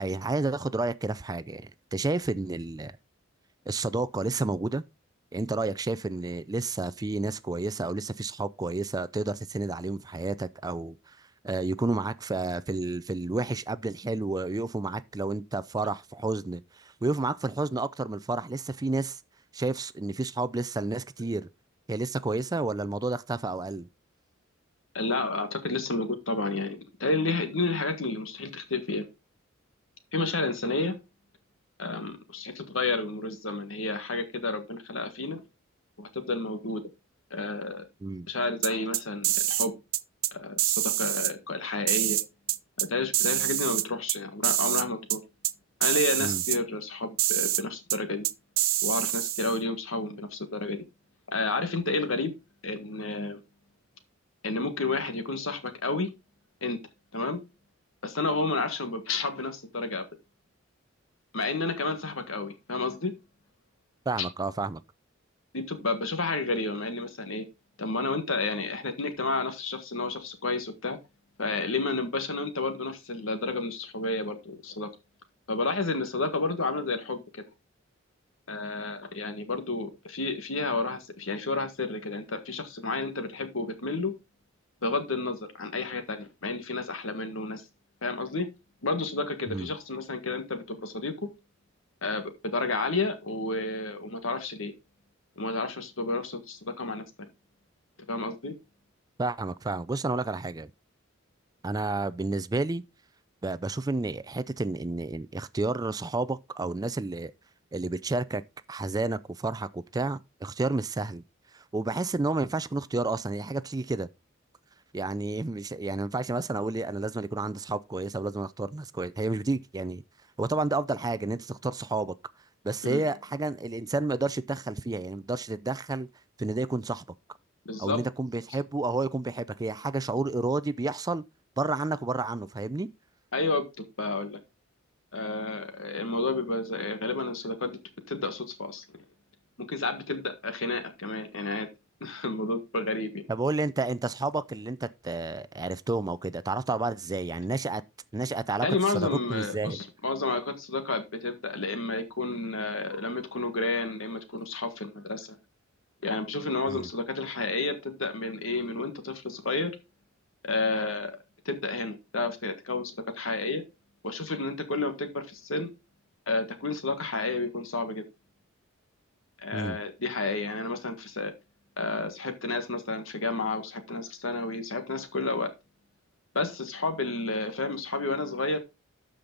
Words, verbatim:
أي عايز اخد رايك كده في حاجه. يعني انت شايف ان ال- الصداقه لسه موجوده؟ يعني انت رايك شايف ان لسه في ناس كويسه او لسه في صحاب كويسه تقدر تتسند عليهم في حياتك، او آه، يكونوا معاك في في ال- في الوحش قبل الحلو، ويقفوا معاك لو انت في فرح في حزن، ويقفوا معاك في الحزن اكتر من الفرح؟ لسه في ناس شايف س- ان في صحاب لسه لناس كتير هي لسه كويسه، ولا الموضوع ده اختفى او قل؟ لا أعتقد لسه موجود طبعا، يعني ده اللي دي من الحاجات اللي مستحيل تختفي فيها. في مشاعر إنسانية أم، مستحيل تتغير بمرور الزمن، هي حاجة كده ربنا خلقها فينا وهتفضل موجودة. أه، امم. مشاعر زي مثلا الحب، أه، الصداقة الحقيقية. بتهيألي بتهيألي الحاجات دي ما بتروحش، يعني عمرها عمرها ما تروح. أنا ليا ناس امم. كتير صحاب بنفس الدرجة دي، وأعرف ناس كتير أوي ليهم صحابهم بنفس الدرجة دي. أه، عارف أنت إيه الغريب؟ إن ان ممكن واحد يكون صاحبك قوي انت، تمام، بس انا وهو ما نعرفش نبقى صحاب بنفس الدرجه ابدا، مع ان انا كمان صاحبك قوي. فاهم قصدي؟ فاهمك، اه فاهمك. دي بتبقى بشوفها حاجه غريبه، مع ان مثلا ايه، طب ما انا وانت يعني احنا اتنين اجتماعنا على نفس الشخص ان هو شخص كويس وبتاع، فليه ما نبقاش انا وانت برضه نفس الدرجه من الصحوبيه برضه الصداقه؟ فبلاحظ ان الصداقه برضه عامله زي الحب كده. آه يعني برضه في فيها وراها س- يعني في وراها سر كده. انت في شخص معين انت بتحبه وبتمله له بغض النظر عن اي حاجه تانية، مع ان في ناس احلى منه وناس. فاهم قصدي؟ برضه صداقه كده، في امم. شخص مثلا كده انت بتبقى صديقه آه، بدرجه عاليه و... وما تعرفش ليه، وما تعرفش بس تبقى نفس الصداقه مع ناس تانية. انت فاهم قصدي؟ فاهمك فاهمك بص، انا اقول لك على حاجه. انا بالنسبه لي ب- بشوف ان حته ان ان إن اختيار صحابك او الناس اللي اللي بتشاركك حزانك وفرحك وبتاع اختيار مش سهل. وبحس ان هو ما ينفعش يكون اختيار اصلا، هي حاجه بتيجي كده. يعني مش يعني ما ينفعش مثلا اقول ايه، انا لازم يكون عندي صحاب كويسه ولازم اختار ناس كويسه، هي مش بتيجي يعني. هو طبعا ده افضل حاجه ان انت تختار صحابك، بس هي امم. حاجه الانسان ما يقدرش يتدخل فيها. يعني ما يقدرش تتدخل في ان ده يكون صاحبك، او ان انت بالظبط. تكون بتحبه او هو يكون بيحبك. هي حاجه شعور ارادي بيحصل بره عنك وبره عنه، فاهمني؟ ايوه بتبقى اقول لك، آه الموضوع بيبقى زي غالبا الصداقات دي بتبدا صدفه اصلا، ممكن ساعات بتبدا خناقه كمان يعني عادي. الموضوع بيبقى غريب يعني. طب قول لي، انت انت اصحابك اللي انت ت- عرفتهم او كده اتعرفتوا على بعض ازاي؟ يعني نشأت نشأت علاقه يعني معظم صداقتكم ازاي؟ بص معظم علاقات الصداقة بتبدأ لا إما يكون آه، لما تكونوا جيران، لا إما تكونوا صحاب في المدرسة. يعني بشوف إن معظم امم. الصداقات الحقيقية بتبدأ من إيه، من وأنت طفل صغير. آه تبدأ هنا تعرف تكون صداقات حقيقية. وأشوف إن أنت كل ما بتكبر في السن آه تكوين صداقة حقيقية بيكون صعب جدا. امم. آه دي حقيقية. يعني أنا مثلا في س... آه صاحبت ناس مثلا في جامعة، وصاحبت ناس في ثانوي، صاحبت ناس في كل الأوقات. بس صحابي ال- فاهم، صحابي وأنا صغير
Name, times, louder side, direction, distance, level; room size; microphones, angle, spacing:
voice 1, 0.0-2.9 3.7-4.8 5.3-11.2 11.4-19.2 19.5-21.5 21.9-23.9 38.0-38.3 46.2-46.4 64.1-64.8 89.5-89.7 99.2-100.7 101.6-102.8 103.4-107.3 107.7-108.4 108.7-111.2 111.5-114.1 114.9-120.0 120.4-122.1 122.6-126.1 126.4-127.0 127.8-131.2 131.6-132.9 143.3-147.8 148.1-148.7 148.9-149.8 156.7-156.9 169.5-169.8, right 2 dB, 20° right, 0.4 m, -30 dB
voice 2, 24.9-29.1 30.1-30.9 31.8-35.4 36.0-36.8 37.3-37.8 38.3-39.7 40.3-42.2 42.8-45.2 45.8-48.3 48.8-50.8 51.3-52.3 52.6-53.4 54.4-56.1 56.6-56.8 57.1-57.4 58.0-60.0 61.3-63.1 65.5-67.4 67.8-71.0 71.4-74.9 75.5-77.4 78.5-84.1 84.8-87.6 88.0-88.5 88.8-91.1 92.0-94.7 95.4-97.0 98.1-98.5 122.8-123.0 127.7-128.0 133.3-134.4 135.1-137.8 138.1-139.0 139.7-141.7 142.0-143.2 148.6-155.4 156.0-159.7 160.4-161.2 161.5-163.6 164.0-165.7 166.3-168.0 169.4-171.3 171.8-175.5 176.3-178.6, left 3 dB, 90° left, 1.7 m, -31 dB
sound 1, 38.6-39.7 39.9-40.3 40.6-41.3 41.9-42.9 43.1-44.2 44.4-44.8 45.1-45.2 45.4-45.5 45.8-46.6 47.2-47.6 47.9-48.0 48.2-49.6, right 16 dB, 80° right, 0.5 m, -26 dB
13.0 x 5.2 x 3.9 m
head